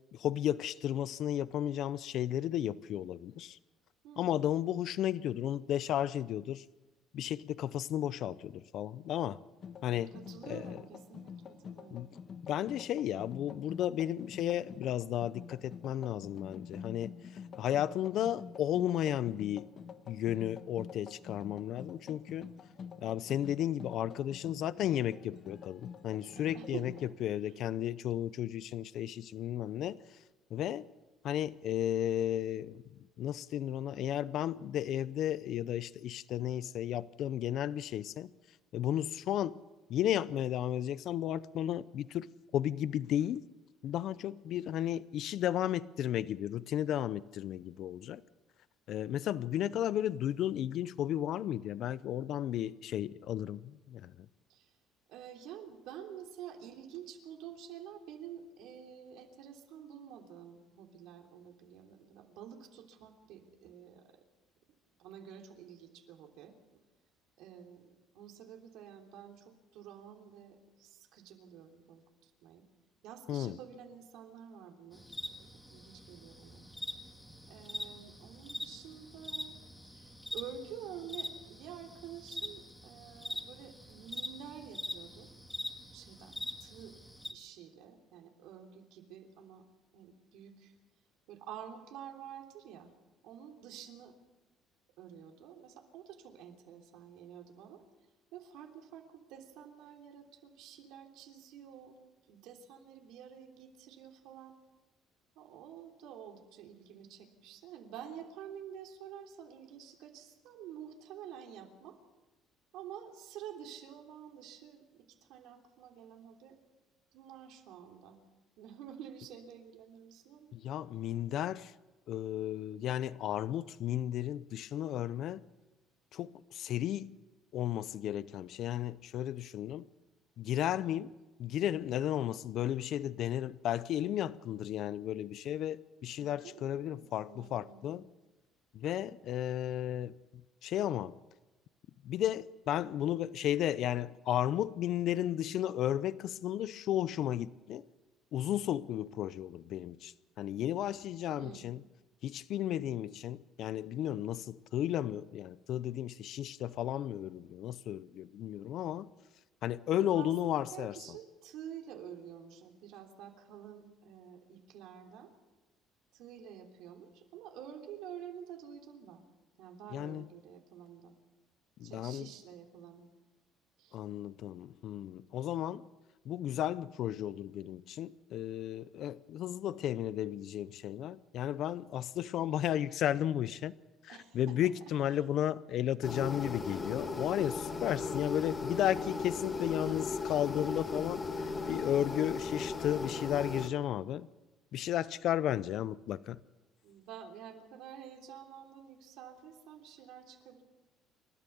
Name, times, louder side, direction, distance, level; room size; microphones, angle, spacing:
voice 1, 0.1-3.6 4.2-6.6 7.1-9.4 9.8-10.1 10.5-10.8 11.9-12.1 12.4-17.1 17.5-19.7 20.1-22.5 23.0-26.9 27.2-30.0 30.5-30.9 31.2-32.8 33.2-38.3 38.7-39.6 39.9-43.4 43.8-48.2 48.9-54.1 73.3-73.6 120.5-121.7 122.1-125.4 126.1-127.2 127.5-129.9 130.4-131.1 131.4-138.0 138.7-140.2 140.6-141.1 142.0-147.9 148.3-151.8 152.2-159.1 159.6-161.0 169.9-170.3 171.8-172.3 173.9-175.9 176.3-183.8 184.0-194.3 194.7-196.4, left 11 dB, 60° left, 0.6 m, -34 dB
voice 2, 4.0-4.4 10.1-12.1 26.3-26.9 49.6-49.9 54.5-54.7 55.1-64.2 65.0-66.8 67.4-72.7 73.0-75.0 75.4-76.7 77.5-79.6 79.9-85.3 85.9-87.0 87.3-89.7 89.9-90.7 91.3-92.9 93.2-94.1 95.0-97.8 98.3-102.0 102.3-104.6 105.3-112.0 112.7-116.6 117.1-118.2 118.6-120.5 136.2-138.0 151.4-151.6 159.9-160.3 160.7-165.3 166.1-169.2 169.6-171.1 171.8-173.1 173.8-174.0 184.1-184.6 185.1-185.2 194.8-195.0 195.4-195.5 196.8-200.6, right 9 dB, 80° right, 3.3 m, -49 dB
sound 1, 9.6-27.1, left 7 dB, 45° left, 1.3 m, -48 dB
sound 2, 74.9-87.3, left 1 dB, 5° left, 2.0 m, -44 dB
sound 3, 186.0-193.7, left 4 dB, 30° left, 2.3 m, -37 dB
29.5 x 13.0 x 7.1 m
cardioid pair, 120°, 0 cm